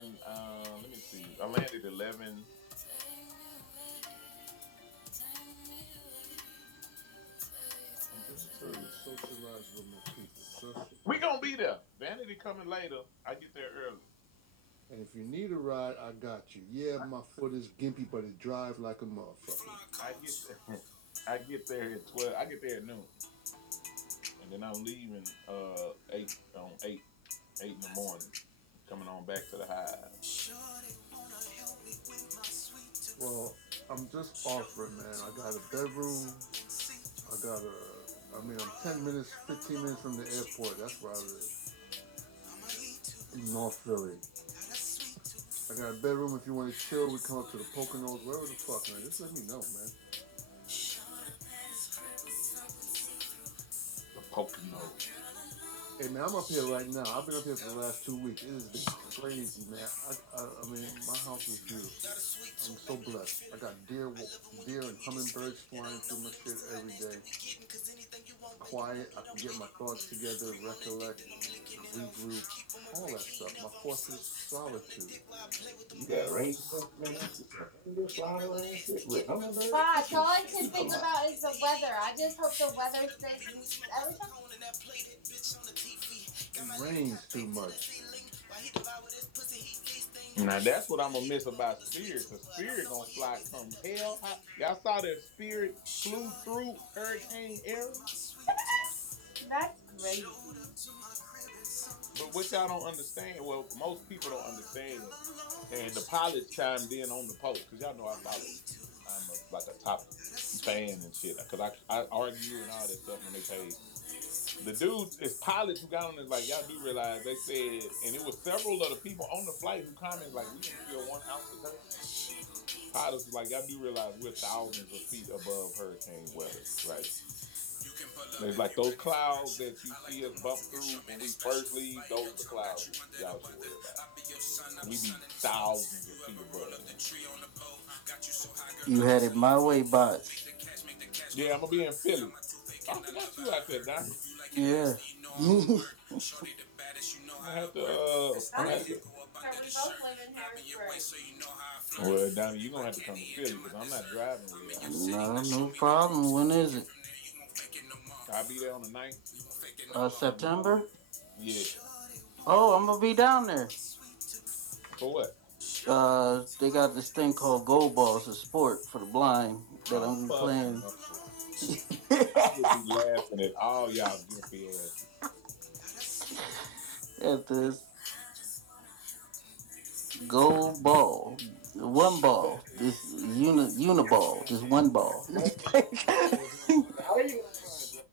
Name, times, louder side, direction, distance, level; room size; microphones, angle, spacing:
voice 1, 0.0-2.4 8.1-8.9 10.7-14.0 17.0-17.1 20.0-20.8 21.3-23.1 24.5-26.3 26.5-27.0 27.6-28.3 28.9-30.1 54.1-55.0 57.3-57.4 59.1-59.2 71.3-71.4 77.2-77.3 80.9-81.0 90.4-92.2 92.6-95.7 96.0-98.1 102.2-105.1 105.7-108.5 109.1-110.0 110.7-113.7 114.6-120.6 120.9-121.8 122.9-124.8 125.1-127.0 128.4-132.8 133.2-133.9 134.8-135.2 135.4-136.9 141.3-142.3 142.9-144.2 147.4-149.0 152.0-155.1 158.3-159.2 160.3-160.7 161.4-161.7 164.9-165.3 169.9-171.2 172.3-174.9 180.5-181.0 184.8-184.9 185.6-185.7, left 8 dB, 70° left, 1.2 m, -37 dB
voice 2, 8.3-10.3 10.6-10.9 14.9-19.8 33.2-33.5 33.9-36.4 37.3-41.5 43.3-44.2 45.7-49.9 56.0-58.8 59.2-61.9 62.6-63.3 63.6-64.3 64.5-67.2 68.6-71.1 71.9-72.4 72.9-75.1 86.6-87.9, right 9 dB, 80° right, 1.1 m, -40 dB
voice 3, 30.2-30.8 31.1-31.2 32.5-32.7 34.4-34.6 36.5-36.9 38.6-39.0 39.5-39.9 40.3-40.4 42.6-42.9 44.7-45.1 46.7-47.0 50.7-51.0 51.5-51.7 52.0-52.2 55.0-55.1 55.6-55.9 56.4-56.7 57.0-57.1 57.6-57.7 58.7-58.9 62.0-62.5 64.3-64.4 65.1-65.3 65.8-65.9 66.7-66.8 67.4-67.5 68.4-68.5 69.5-69.6 70.2-70.3 70.8-70.9 71.4-71.6 71.8-72.6 73.0-73.1 73.5-73.6 75.3-75.7 76.1-76.3 77.1-77.3 77.5-77.6 78.1-78.8 79.1-79.2 79.9-80.4 81.4-81.9 82.5-82.7 84.6-85.0 85.4-86.8 87.1-87.4 87.9-88.2 88.5-89.0 89.5-90.3 90.6-90.7 91.1-91.3 92.5-92.6 93.1-93.3 94.0-94.1 95.9-96.4 98.2-98.3 100.0-100.3 101.7-102.5 104.2-104.4 105.4-106.0 108.3-108.5 110.3-110.7 112.4-112.7 114.5-114.6 116.3-116.6 120.6-120.8 122.0-122.4 122.7-122.8 124.4-124.5 126.5-126.9 128.0-128.4 128.8-128.9 129.5-129.6 130.8-131.6 132.2-132.3 132.8-133.2 134.0-135.5 136.2-136.3 137.0-137.4 137.6-139.3 140.7-140.8 141.1-141.5 143.2-143.6 144.4-145.5 145.8-145.9 146.2-146.4 146.8-147.9 148.7-148.8 149.7-150.0 150.4-152.1 153.0-153.5 153.8-154.1 155.1-155.2 155.4-155.6 156.1-156.2 157.6-157.7 161.5-162.0 162.4-162.5 165.6-165.9 168.0-168.1 169.8-170.1 171.0-171.8 174.1-174.2 176.0-176.2 178.0-178.2 182.0-182.2 182.8-182.9 187.7-187.9, left 6 dB, 15° left, 0.6 m, -41 dB
voice 4, 76.0-77.3 77.5-79.8 80.1-80.2 80.6-81.0 182.4-182.5 184.0-184.8 185.3-185.6 186.2-186.5 187.0-188.0, right 2 dB, 50° right, 1.1 m, -36 dB
voice 5, 79.7-83.6 83.9-84.1 98.5-98.9 99.5-100.2 148.5-148.8 149.4-151.0, equal, 25° right, 0.5 m, -32 dB
voice 6, 138.9-140.3 144.5-145.0 145.4-146.2 154.8-156.9 159.9-160.8 162.5-163.7 165.9-169.6 169.9-170.8 171.6-171.8 172.1-173.0 176.3-177.7 180.2-181.3 181.8-187.1, right 9 dB, 65° right, 0.8 m, -27 dB
7.1 x 2.5 x 2.9 m
omnidirectional pair, 1.7 m